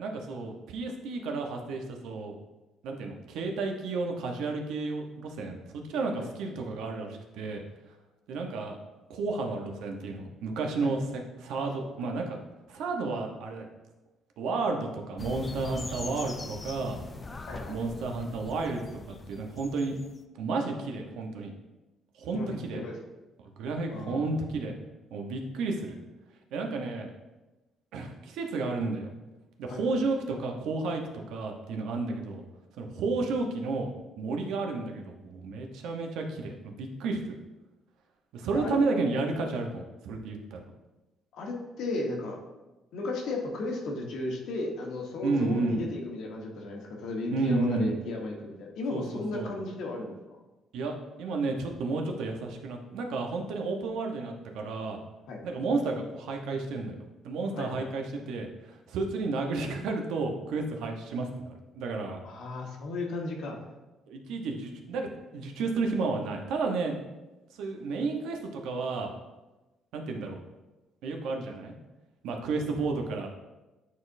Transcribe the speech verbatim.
なんかそう、ピーエスティー から派生したそう、なんていうの、携帯機用のカジュアル系路線、そっちはなんかスキルとかがあるらしくて、で、なんか、硬派な路線っていうの、昔のセサード、まあなんか、サードはあれ、ワールドとか、モンスターハンターワールドとか、モンスターハンターワイルドとかっていう、なんか本当に、マジで綺麗、本当に。本当綺麗。グラフィック本当綺麗。もうびっくりする。え、なんかね、季節があるんだよ。で、豊穣期とか交配期とかっていうのがあるんだけど、その豊穣期の森があるんだけど、もうめちゃめちゃ綺麗。びっくりする。それのためだけにやる価値あるの、それで言ったら。あれって、なんか、昔ってやっぱクエスト受注して、あの、そのゾーンに出ていくみたいな感じだったじゃないですか。例えば、雪山なら雪山行くみたいな。今もそんな感じではあるんですか？いや、今ね、ちょっともうちょっと優しくなって、なんか本当にオープンワールドになったから、はい、なんかモンスターがこう徘徊してるんだよ。モンスター徘徊してて、はい、そいつに殴りかかるとクエスト廃止しますだから。ああ、そういう感じか。いちいち受注、なんか受注する暇はない。ただね、そういうメインクエストとかは、なんて言うんだろう。よくあるじゃない？まあクエストボードから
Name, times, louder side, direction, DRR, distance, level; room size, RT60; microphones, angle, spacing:
voice 1, 0.0-2.3 2.8-7.6 8.3-8.8 9.1-12.4 12.7-13.7 14.4-17.0 17.7-20.0 20.4-21.5 22.2-22.8 23.6-24.7 25.1-25.9 26.5-27.1 27.9-29.2 29.6-32.4 32.8-33.9 34.2-37.2 38.3-40.6 45.2-45.8 47.3-47.9 48.9-49.5 50.7-55.0 55.4-57.0 57.2-62.2 64.1-65.1 65.3-67.0 67.6-69.1 69.9-70.4 71.0-71.7 72.2-73.3, right 3 dB, 80° right, 2 dB, 0.9 m, -32 dB
sound 1, 15.2-20.2, left 3 dB, 20° left, 0.4 m, -41 dB
voice 2, 17.5-18.0 22.3-23.0 23.9-24.4 29.7-30.0 38.5-38.8 41.3-42.4 42.9-50.2 55.3-55.4 57.5-57.8 62.2-63.6, left 2 dB, 70° left, 0 dB, 1.2 m, -35 dB
9.3 x 4.2 x 2.6 m, 1.1 s
cardioid pair, 135°, 0 cm